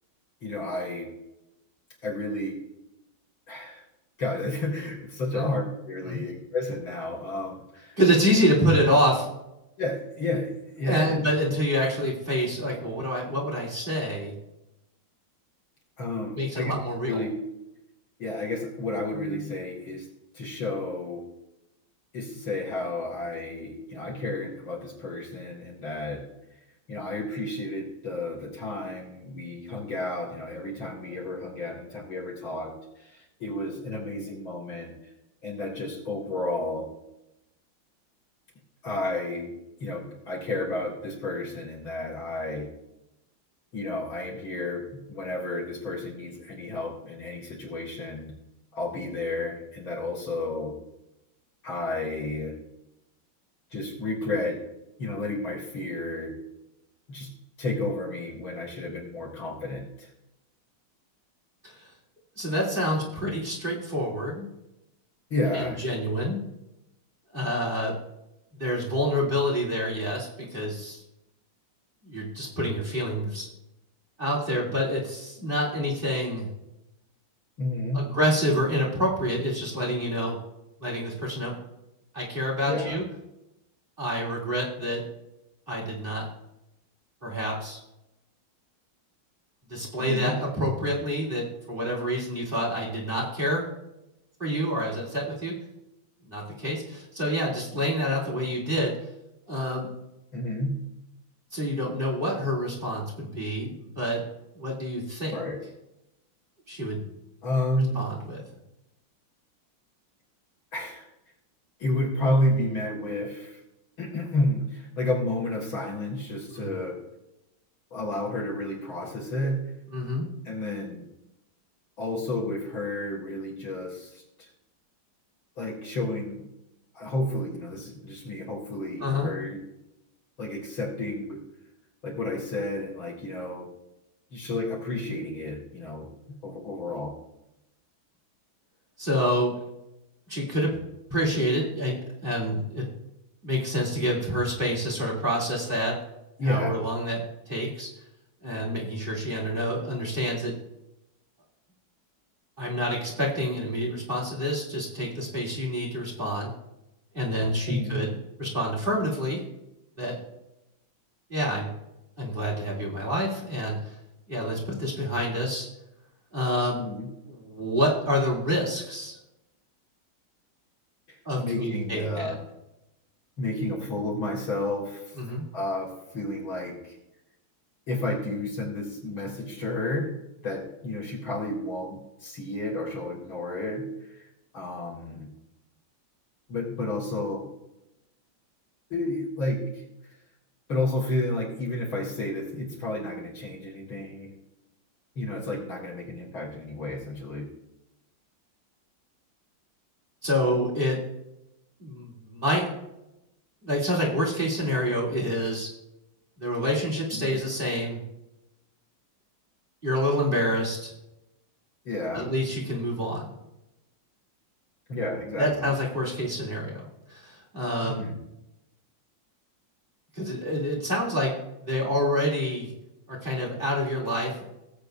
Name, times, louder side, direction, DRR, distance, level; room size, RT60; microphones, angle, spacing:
voice 1, 0.4-1.1 2.0-2.6 3.5-3.8 4.2-8.0 9.8-11.2 16.0-16.7 17.1-17.4 18.2-20.1 20.3-21.2 22.1-26.2 26.9-34.9 35.4-36.9 38.8-39.5 39.8-42.7 43.7-48.3 48.7-50.7 51.6-52.5 53.7-54.6 55.0-56.3 57.1-57.3 57.6-60.1 65.3-65.9 77.6-78.1 82.7-83.0 90.0-90.3 100.3-100.8 105.3-105.6 107.4-108.0 110.7-111.1 111.8-113.6 114.0-117.0 117.9-119.6 120.4-121.1 122.0-124.5 125.6-126.5 126.9-129.6 130.4-131.4 132.0-133.7 134.3-137.1 146.4-146.8 157.7-158.0 166.8-167.1 171.1-172.4 173.4-177.0 177.9-180.1 180.4-184.3 184.5-185.3 186.5-187.5 188.9-189.8 190.7-194.3 195.2-197.4 207.1-207.4 211.9-212.3 214.9-215.7 217.8-218.2, left 2 dB, 80° left, -3 dB, 4.1 m, -31 dB
voice 2, 8.0-9.3 10.8-14.3 16.4-17.2 61.6-61.9 62.4-64.5 65.5-66.4 67.3-68.0 68.6-71.0 72.0-73.5 74.2-76.5 77.9-80.4 80.8-81.5 82.1-83.0 84.0-85.0 85.7-86.3 87.2-87.8 89.7-93.7 94.4-95.5 96.2-99.0 99.5-99.9 101.5-104.2 104.5-105.4 106.7-107.1 107.9-108.4 116.5-116.7 119.9-120.3 129.0-129.3 139.0-139.5 140.3-140.7 141.1-142.9 143.4-146.0 146.4-147.9 148.4-150.5 152.6-156.5 157.1-158.1 158.4-159.4 160.0-160.2 161.3-161.7 162.2-163.8 164.3-165.7 166.3-166.9 167.3-169.1 171.2-172.4 175.2-175.5 200.2-201.0 201.8-202.7 203.6-205.7 206.4-208.0 209.8-210.9 212.1-213.3 215.4-218.1 220.1-221.3 221.6-222.7 223.1-224.4, equal, 25° right, -5 dB, 2.5 m, -27 dB
19.0 x 8.3 x 2.3 m, 0.90 s
omnidirectional pair, 2.2 m